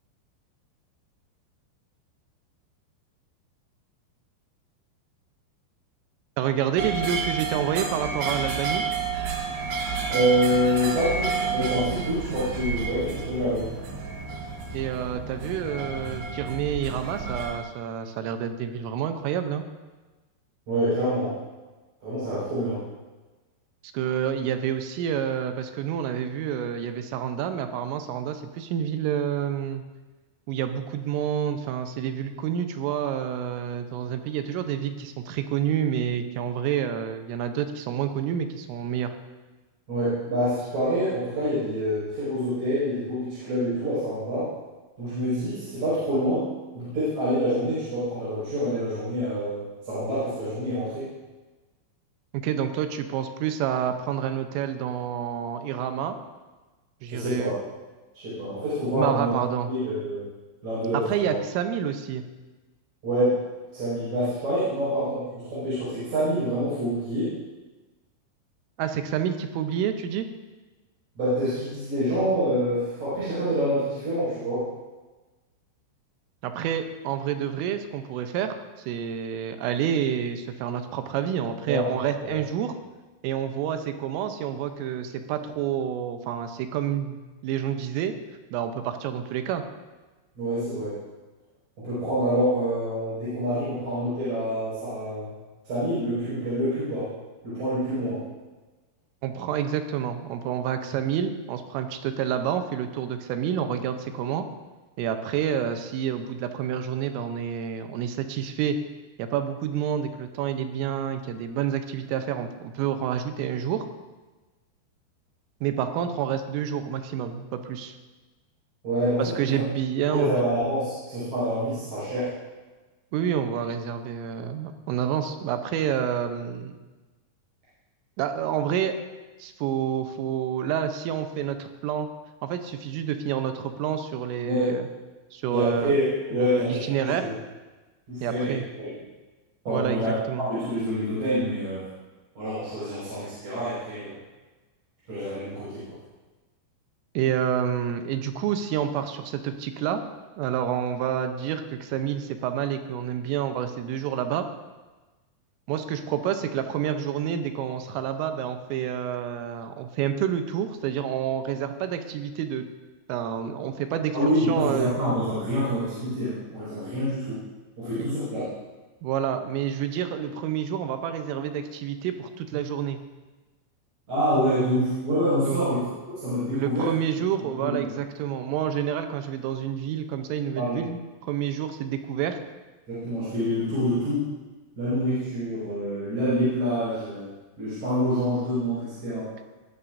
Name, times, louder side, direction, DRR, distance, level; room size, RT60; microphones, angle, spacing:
voice 1, 6.4-8.8 14.7-19.6 23.9-29.8 30.5-39.1 52.3-56.2 57.0-57.5 59.0-59.7 60.9-62.2 68.8-70.3 76.4-78.6 78.9-82.8 83.2-88.1 88.5-89.6 99.2-104.5 105.0-108.8 109.2-113.9 115.6-118.0 119.2-120.3 123.1-126.8 128.2-129.0 129.4-132.1 132.4-134.8 135.3-136.0 136.3-137.3 138.2-138.7 139.7-140.5 147.2-150.0 150.4-154.5 155.7-162.7 163.1-164.2 164.5-165.0 168.0-168.1 169.0-173.0 175.5-175.6 176.5-182.4, right 9 dB, 90° right, 7 dB, 3.5 m, -28 dB
sound 1, 6.8-17.6, right 5 dB, 65° right, 3.5 m, -30 dB
voice 2, 10.1-13.7 20.7-21.3 22.0-22.8 39.9-44.5 45.0-46.5 46.7-51.1 57.1-57.6 58.1-59.3 59.7-60.2 60.6-61.3 63.0-63.4 63.7-67.3 71.1-74.6 81.7-82.3 90.4-90.9 91.8-95.3 95.6-97.1 97.4-98.2 118.8-119.6 120.1-122.3 134.4-134.7 135.5-137.3 138.1-138.9 139.6-140.1 140.4-141.8 142.3-144.1 145.1-145.8 164.1-167.4 167.8-168.4 174.1-176.9 177.6-177.9 180.6-180.9 182.9-184.3 184.8-187.3 187.6-189.3, equal, 40° right, -12 dB, 6.5 m, -26 dB
21.0 x 12.5 x 2.7 m, 1.2 s
omnidirectional pair, 5.6 m